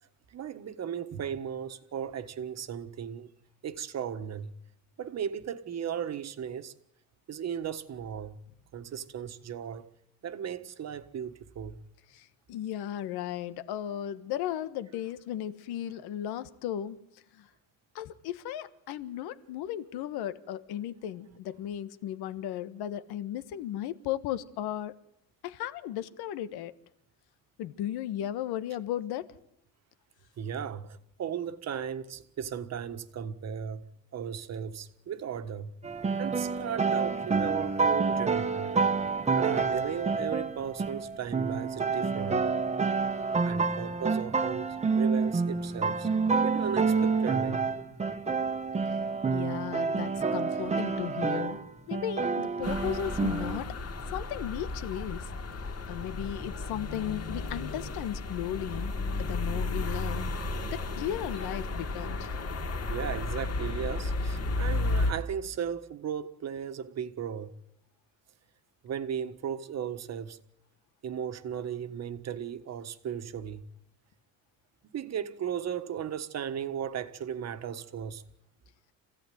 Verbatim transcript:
like becoming famous or achieving something extraordinary. But maybe the real richness is in the small, consistent joy that makes life beautiful. Yeah, right. Uh, there are the days when I feel lost though, as if I I'm not moving toward uh, anything that makes me wonder whether I'm missing my purpose or I haven't discovered it yet. Do you ever worry about that? Yeah, all the times we sometimes compare ourselves with others and start doubting our own journey. But I believe every person's timeline is different, and purpose often reveals itself in unexpected way. Yeah, that's comforting to hear. Maybe the purpose is not something we chase. Uh, maybe it's something we understand slowly. The more we learn, the clearer life becomes. Yeah, exactly. Yes, and I think self growth plays a big role when we improve ourselves emotionally, mentally, or spiritually. We get closer to understanding what actually matters to us.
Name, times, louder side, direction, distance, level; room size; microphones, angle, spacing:
voice 1, 0.3-3.3 3.6-4.5 5.0-6.7 7.3-8.3 8.7-9.9 10.2-11.8 30.4-33.8 34.1-35.7 36.2-38.7 39.4-42.4 43.4-46.1 46.4-47.7 62.9-67.5 68.8-70.4 71.0-73.6 74.9-78.2, right 8 dB, 45° right, 1.5 m, -36 dB
voice 2, 12.1-17.0 17.3-17.5 17.9-24.9 25.4-26.7 27.6-29.3 49.3-51.6 51.9-53.8 54.1-55.3 55.9-58.9 59.2-60.3 60.7-62.3 66.6-66.7, left 11 dB, 85° left, 1.4 m, -35 dB
sound 1, 35.8-51.7 51.9-53.6, right 4 dB, 15° right, 1.3 m, -28 dB
sound 2, 52.6-65.1, left 2 dB, 40° left, 3.0 m, -33 dB
27.0 x 16.5 x 9.3 m
cardioid pair, 140°, 37 cm